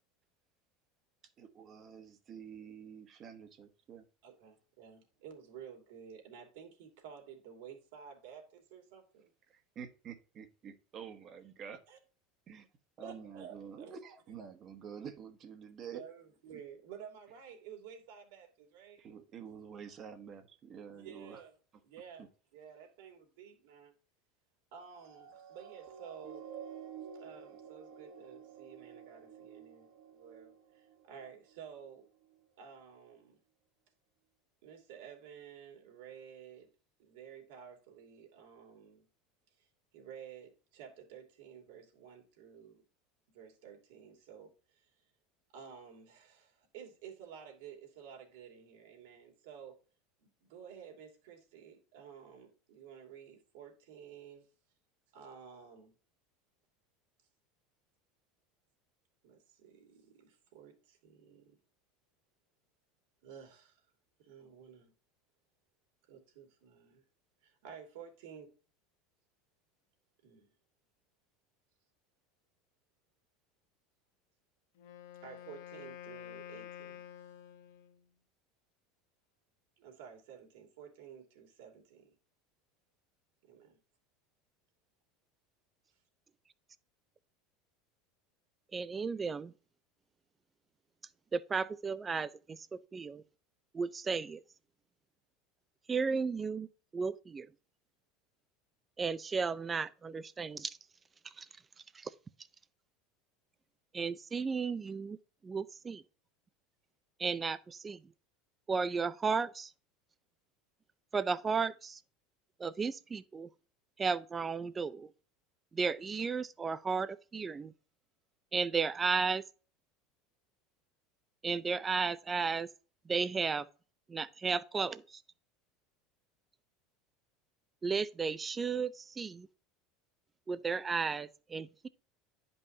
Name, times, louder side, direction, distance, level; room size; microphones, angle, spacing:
voice 1, 1.4-4.0 9.5-11.8 12.5-12.7 13.0-16.0 16.5-16.6 19.0-21.4 22.2-22.3, right 7 dB, 30° right, 1.1 m, -48 dB
voice 2, 4.2-9.3 11.9-12.0 13.0-14.0 15.9-19.0 20.9-21.5 21.8-23.9 24.7-26.5 27.1-32.1 32.6-33.4 34.6-36.7 37.0-39.1 39.6-39.7 39.9-42.8 43.3-45.0 45.5-49.8 50.2-54.5 55.1-55.9 59.2-61.6 63.2-63.8 64.2-64.9 66.1-67.0 67.4-68.5 70.2-70.5 75.2-77.0 79.8-82.1 83.4-83.8, right 8 dB, 75° right, 2.7 m, -52 dB
sound 1, 24.9-31.6 32.2-32.4, right 8 dB, 60° right, 1.3 m, -51 dB
Wind instrument woodwind instrument, 74.8-78.1, left 10 dB, 75° left, 1.1 m, -49 dB
voice 3, 88.7-89.5 91.3-93.2 93.7-94.4 95.9-96.7 96.9-97.5 99.0-100.8 101.2-101.5 101.9-102.1 103.9-105.2 105.4-106.0 107.2-108.1 108.7-109.7 111.1-112.0 112.6-113.5 114.0-115.1 115.7-117.7 118.5-119.4 121.4-122.7 123.1-123.7 124.1-125.2 127.8-129.5 130.5-131.9, right 5 dB, 15° right, 0.4 m, -34 dB
10.5 x 5.4 x 2.8 m
supercardioid pair, 155°, 0 cm